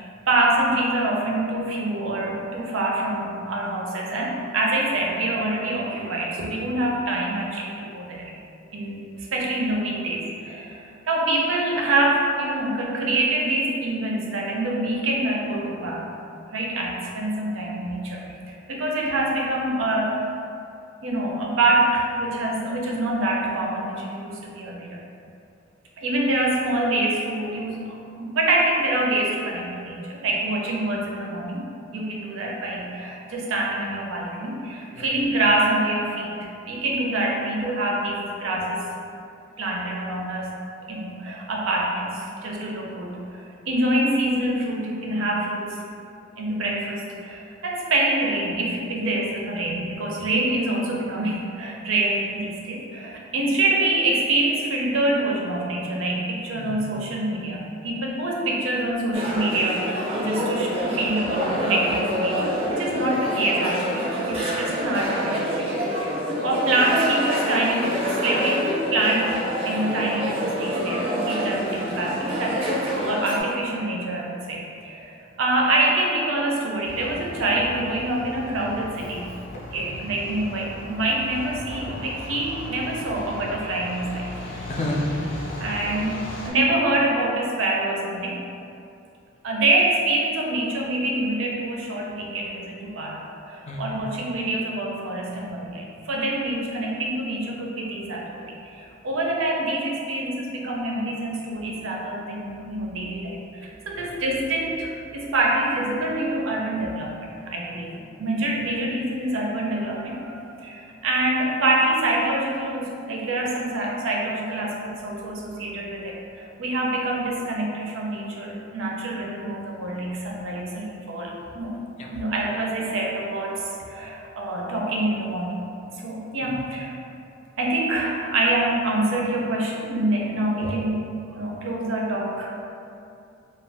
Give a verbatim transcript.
passing trees are often too few or too far from our houses, and as I said, we are already occupied, so we don't have time actually to go there, in, especially in the weekdays. Now, people have, you know, created these events that in the weekend I go to park, right, and spend some time in nature, because it has become a, you know, a part which has which is not that common which it used to be earlier. Even there are small ways to use, but I think there are ways to connect with nature, like watching birds in the morning. You can do that by just standing in your balcony, feeling grass under your feet. We can do that. We do have these grasses planted around us in apartments just to look good. Enjoying seasonal fruit, you can have fruits in the breakfast, and spending the rain if, if there is a rain, because rain is also becoming rare these days. Instead, we experience filtered version of nature, like pictures on social media. People post pictures on social media just to show feel connected to nature, which is not the case actually. It's just an artificial. Or plants use tiny books, like a plant in tiny books these days, keep them in family. That is also artificial nature, I would say. Uh, I can recall a story. There was a child growing up in a crowded city, okay, like Mumbai, who might never see, like he never saw a butterfly in his life, and never heard about a sparrow or something. Uh, their experience of nature may be limited to a short weekend visit to park or watching videos about forest and wildlife. For them, nature, connecting to nature could be these activities. Over the time, these experiences become memories and stories rather than, you know, daily life. So this distance is partly physical due to urban development, I believe. Major, major reason is urban development, and partly psychological also. Like there are some psychological aspects also associated with it. We have become disconnected from nature, natural rhythm of the world, like sunrise and fall. You know, yeah. You know, as I said, the birds uh, talking in the morning. So yeah, I think I have answered your question. Now we can, you know, close our talk.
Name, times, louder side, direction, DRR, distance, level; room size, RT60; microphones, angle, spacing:
voice 1, 0.0-8.3 8.7-9.0 9.3-16.1 16.5-20.3 21.0-25.0 26.0-31.6 31.9-38.8 39.6-40.5 40.9-45.8 46.4-65.7 66.0-79.3 79.7-84.3 85.6-88.4 89.4-107.9 108.2-121.8 122.1-123.6 123.9-125.7 126.0-127.0 127.6-131.0 131.3-132.6, right 2 dB, 80° right, -2 dB, 0.5 m, -26 dB
voice 2, 56.5-57.0 79.7-80.0 84.6-85.1 85.6-85.7 93.7-94.1 104.0-104.1 122.0-122.2 126.4-126.7 130.6-130.8, left 1 dB, 35° left, -2 dB, 0.3 m, -32 dB
sound 1, 59.1-73.4, equal, 30° right, 0.4 m, -27 dB
Truck, 76.8-86.5, left 1 dB, 90° left, 0.5 m, -37 dB
2.4 x 2.2 x 3.3 m, 2.6 s
head